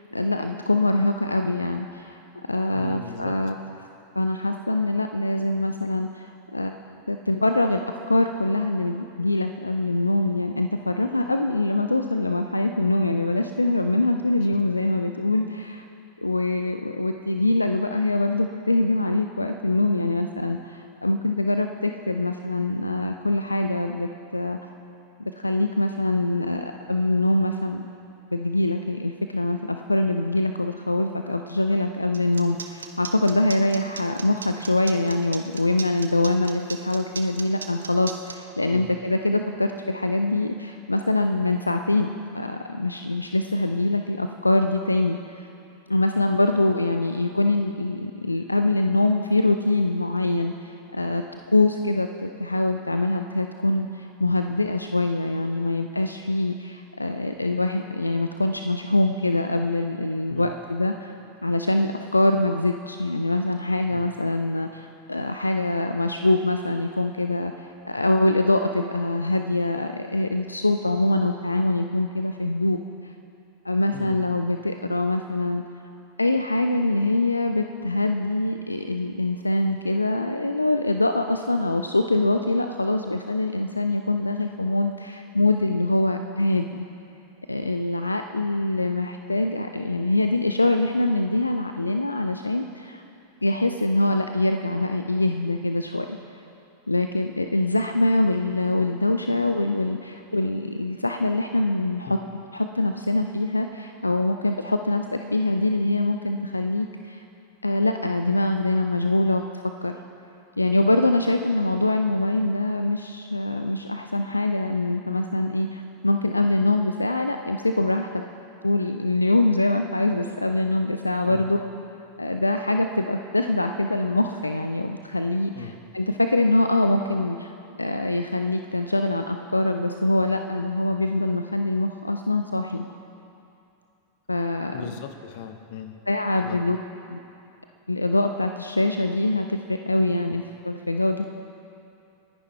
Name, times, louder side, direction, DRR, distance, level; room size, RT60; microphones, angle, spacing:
voice 1, 0.1-2.2 2.5-3.6 4.2-6.8 7.1-7.8 8.1-15.9 16.2-24.6 25.2-27.9 28.3-45.5 45.9-61.1 61.4-72.8 73.6-75.6 76.2-86.9 87.5-93.0 93.4-96.2 96.9-102.2 102.5-107.2 107.6-109.4 109.8-109.9 110.6-118.1 118.6-121.6 122.2-127.5 127.8-132.8 134.3-134.8 136.1-136.8 137.1-137.2 137.9-141.3, left 2 dB, 85° left, 6 dB, 0.5 m, -24 dB
voice 2, 2.7-3.4 38.7-38.9 54.5-54.6 60.3-60.5 63.9-64.1 73.9-74.2 102.1-102.2 121.3-121.5 125.5-125.7 134.7-136.0 136.4-136.6, left 9 dB, 50° left, 8 dB, 1.2 m, -38 dB
sound 1, 32.1-38.3, right 6 dB, 70° right, 0.8 m, -37 dB
29.5 x 10.5 x 3.4 m, 2.7 s
figure-of-eight pair, 90°, 0 cm